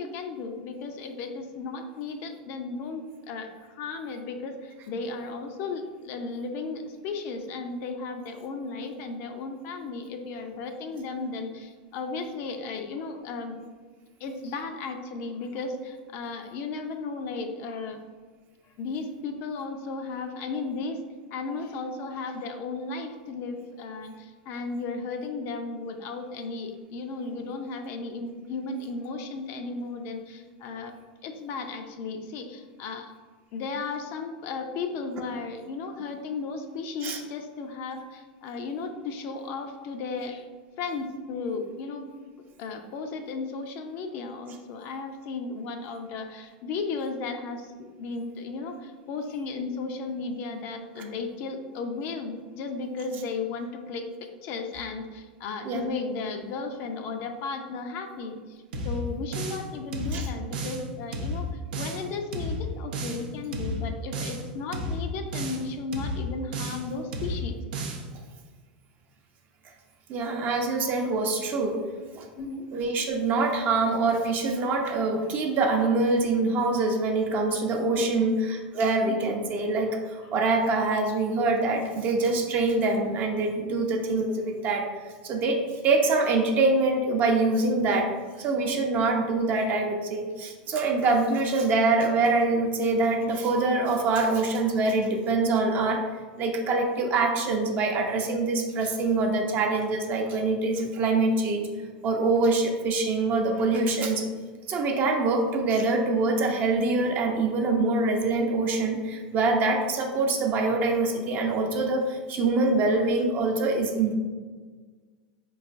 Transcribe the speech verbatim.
you can do, because if it is not needed, then don't uh, harm it, because they are also a living species and they have their own life and their own family. If you are hurting them, then obviously, uh, you know, um, it's bad actually, because uh, you never know, like. Uh, these people also have, I mean, these animals also have their own life to live, uh, and you're hurting them without any, you know, you don't have any em- human emotions anymore, then uh, it's bad actually. See, uh, there are some uh, people who are, you know, hurting those species just to have, uh, you know, to show off to their friends, to, you know, uh, post it in social media also. I have seen one of the videos that has been, you know, posting in social media, that they kill a whale just because they want to click pictures and uh, to Yeah. make their girlfriend or their partner happy. So we should not even do that, because uh, you know, when it is needed, okay, we can do, but if it's not needed, then we should not even harm those species. Yeah, as you said, was true. Mhm. We should not harm, or we should not uh, keep the animals in houses when it comes to the ocean, where we can say, like Orca has, we heard that they just train them and they do the things with that. So they take some entertainment by using that. So we should not do that, I would say. So in conclusion, there where I would say that the further of our oceans, where it depends on our like collective actions by addressing this pressing or the challenges, like when it is climate change or overfishing or the pollutions. So we can work together towards a healthier and even a more resilient ocean, where that supports the biodiversity and also the human well-being also is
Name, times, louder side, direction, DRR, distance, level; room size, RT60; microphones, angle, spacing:
voice 1, 0.0-13.6 14.2-18.0 18.8-21.0 21.3-30.9 31.2-33.1 33.5-40.5 40.8-42.1 42.6-67.6 72.4-72.7 78.0-78.4 79.1-79.2 80.2-80.3 83.7-83.9, left 4 dB, 50° left, 5 dB, 0.4 m, -35 dB
sound 1, 58.7-59.7 59.9-60.8 61.1-62.0 62.3-63.2 63.5-64.4 64.7-65.6 65.9-66.9 67.1-68.0, equal, 80° right, 0.6 m, -32 dB
voice 2, 70.1-71.8 72.1-72.3 72.7-84.9 85.2-88.1 88.4-96.1 96.4-101.7 102.0-104.3 104.7-114.2, right 3 dB, 40° right, 3 dB, 0.6 m, -25 dB
4.4 x 3.1 x 2.5 m, 1.5 s
hypercardioid pair, 115°, 5 cm